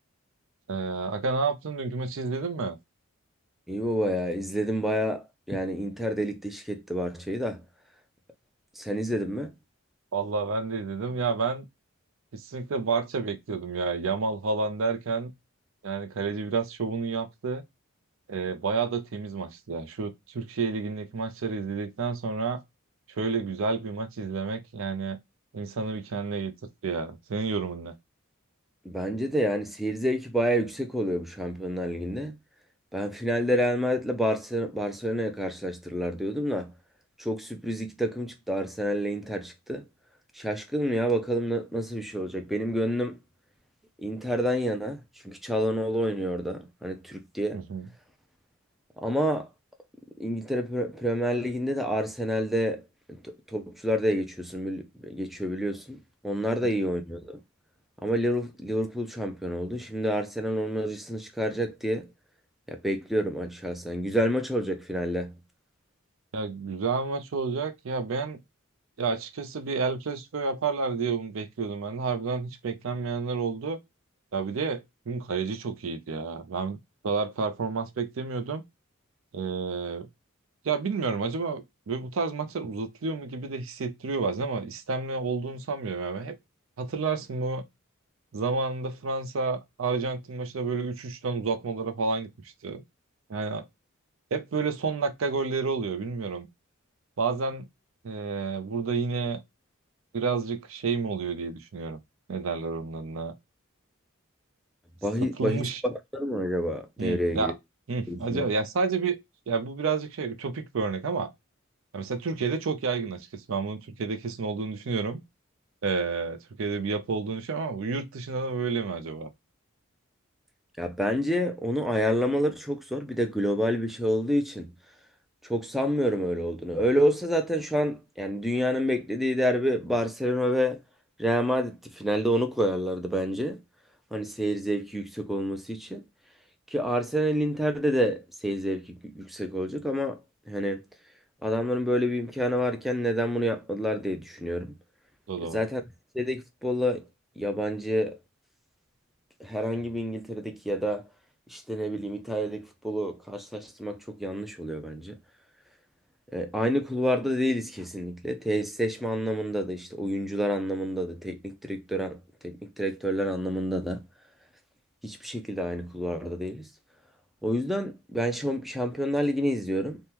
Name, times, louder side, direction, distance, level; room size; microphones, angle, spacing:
voice 1, 0.7-2.8 10.1-11.7 12.3-15.3 15.8-17.6 18.3-22.6 23.1-25.2 25.5-26.5 26.8-27.9 47.5-47.9 66.3-68.4 69.0-73.8 74.3-76.8 77.0-78.6 79.3-80.1 80.6-86.4 86.8-87.6 88.3-92.3 92.6-92.8 93.3-93.7 94.3-96.5 97.2-97.7 98.0-99.4 100.1-102.0 102.3-103.3 105.2-105.8 107.0-107.6 107.9-109.2 109.5-111.3 111.9-115.2 115.8-119.3 145.3-145.6, right 4 dB, 65° right, 0.5 m, -30 dB
voice 2, 3.7-7.6 8.8-9.5 28.9-32.4 32.9-36.7 37.2-39.8 40.3-43.2 44.0-47.6 49.0-49.5 50.2-52.8 53.1-56.0 56.2-57.4 58.0-62.1 62.7-65.3 105.0-107.5 108.1-108.4 120.8-124.7 125.4-130.8 131.2-133.6 134.1-136.0 136.7-140.2 140.5-140.8 141.4-144.7 145.5-145.8 146.1-147.0 147.4-148.2 149.4-151.0 151.5-155.2 156.3-162.2 162.4-164.0 165.0-166.7 167.4-170.0, equal, ahead, 0.3 m, -28 dB
3.5 x 2.1 x 2.8 m
head